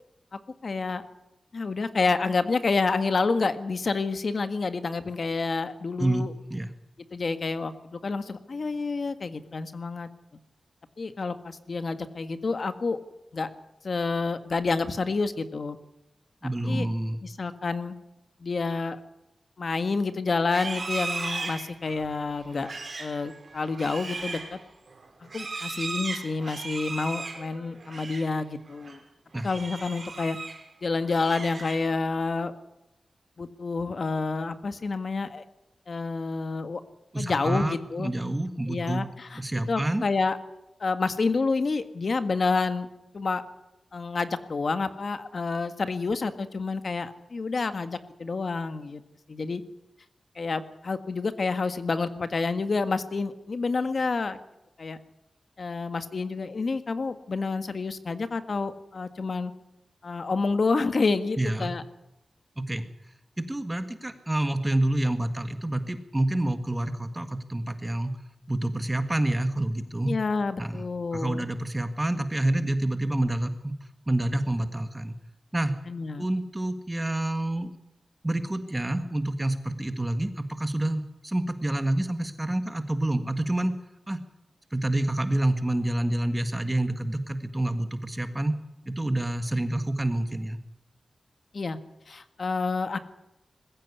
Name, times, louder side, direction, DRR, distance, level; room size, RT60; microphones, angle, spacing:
voice 1, 0.3-1.0 1.5-6.3 7.1-10.1 11.0-13.0 13.3-13.5 13.8-15.8 16.4-16.9 17.2-17.9 18.4-19.0 19.6-22.7 23.0-24.6 25.2-29.0 29.4-30.4 30.8-32.5 33.4-35.4 35.9-36.8 37.1-38.1 38.7-39.4 39.7-40.4 40.8-42.9 43.1-43.4 43.9-49.0 49.3-49.6 50.3-54.4 54.8-55.0 55.6-59.5 60.0-61.8 70.0-71.5 75.9-76.3 91.5-91.8 92.1-93.0, left 4 dB, 55° left, 10 dB, 1.6 m, -28 dB
voice 2, 16.4-17.2 29.3-29.5 37.1-39.0 39.4-40.0 61.4-61.7 62.6-62.8 63.4-68.1 68.5-70.1 70.6-70.8 71.1-73.7 74.1-75.1 75.5-75.7 76.2-77.7 78.2-83.8 84.1-84.2 84.7-88.6 88.8-90.6, right 1 dB, 15° right, 8 dB, 1.7 m, -28 dB
Livestock farm animals working animals, 20.4-28.3 28.7-29.0 29.4-30.7 31.0-32.0, right 3 dB, 55° right, 4.2 m, -37 dB
21.0 x 15.5 x 8.4 m, 0.93 s
wide cardioid pair, 85°, 0 cm